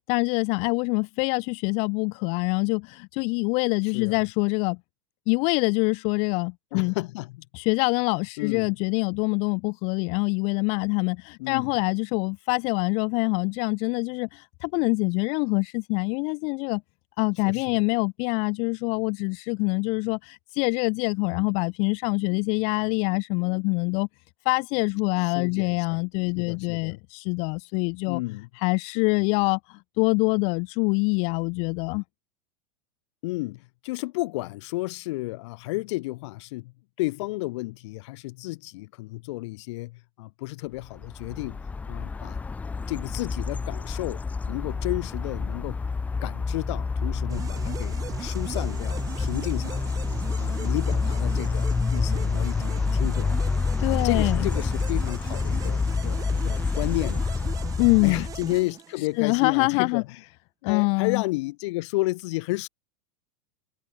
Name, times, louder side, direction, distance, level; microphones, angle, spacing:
voice 1, 0.1-4.8 5.3-6.9 7.5-16.8 17.2-24.1 24.5-28.2 28.6-32.0 53.8-54.5 57.8-58.2 59.2-60.0 60.6-61.2, left 32 dB, 35° left, 0.4 m, -25 dB
voice 2, 6.7-7.4 8.4-8.7 11.4-11.7 17.4-17.8 25.2-26.0 26.4-27.0 28.1-28.5 33.2-36.7 37.0-42.4 42.9-45.8 46.2-50.0 50.3-53.5 53.8-57.3 58.0-60.2 60.6-62.7, left 21 dB, 55° left, 3.2 m, -32 dB
sound 1, 41.0-58.6, left 4 dB, 10° left, 0.9 m, -28 dB
sound 2, 47.3-59.4, right 9 dB, 20° right, 5.0 m, -39 dB
supercardioid pair, 165°, 17 cm